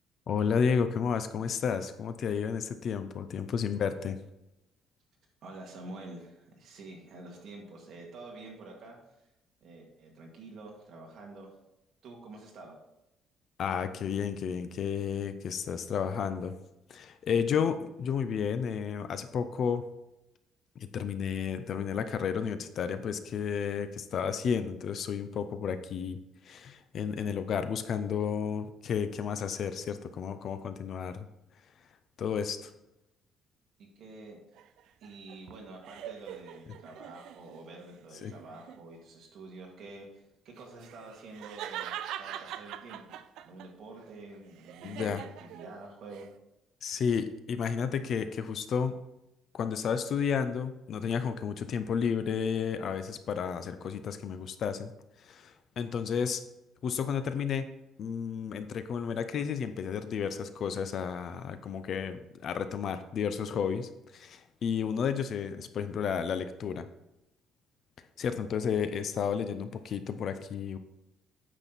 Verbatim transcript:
Hola Diego, ¿qué más? ¿Cómo estás? ¿Cómo te ha ido en este tiempo? Tiempo sin verte. Hola Samuel, sí, a los tiempos. Eh, ¿todo bien por acá? Eh, eh, tranquilo, trabajando. ¿Tú cómo has estado? Ah, qué bien, qué bien que, que estás trabajando. Eh, yo, yo muy bien. Eh, hace poco eh, terminé, terminé la carrera universitaria pues que, que estaba haciendo. Entonces estoy un poco por aquí en, en el hogar buscando qué, qué más hacer, ¿cierto? Cómo, cómo continuar todo esto. Y que, y bueno, aparte de lo del trabajo o ver de- lo del Sí. trabajo y tus estudios, ¿qué, qué cosas has estado haciendo para pasar el tiempo? ¿Algún deporte, alguna Ya. actividad, juego? Sí, imagínate que, que justo cuando estaba estudiando no tenía como que mucho tiempo libre a veces para hacer cositas que me gustasen. Entonces, justo cuando terminé, mm, entré como en una crisis y empecé a hacer diversas cosas, a, a como que a retomar diversos hobbies. Y uno de ellos es, es, por ejemplo, la, la lectura, ¿cierto? Entonces he, he estado leyendo un poquito por aquí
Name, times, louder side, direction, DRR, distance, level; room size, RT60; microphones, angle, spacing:
voice 1, 0.3-4.2 13.6-16.5 16.9-19.8 20.8-26.2 26.5-31.3 32.2-32.7 38.2-38.3 44.8-45.2 46.8-49.0 49.5-54.9 55.2-56.4 56.8-57.7 58.0-66.9 68.2-70.8, left 7 dB, 45° left, 10 dB, 0.5 m, -32 dB
voice 2, 5.4-9.0 9.6-11.5 12.0-12.8 33.8-34.4 35.0-43.1 43.4-46.3, right 2 dB, 50° right, 0 dB, 2.0 m, -48 dB
sound 1, 34.6-37.6 38.2-38.8 40.6-43.7 44.1-46.3, right 11 dB, 75° right, 0.4 m, -43 dB
9.0 x 6.0 x 4.0 m, 0.90 s
cardioid pair, 175°, 0 cm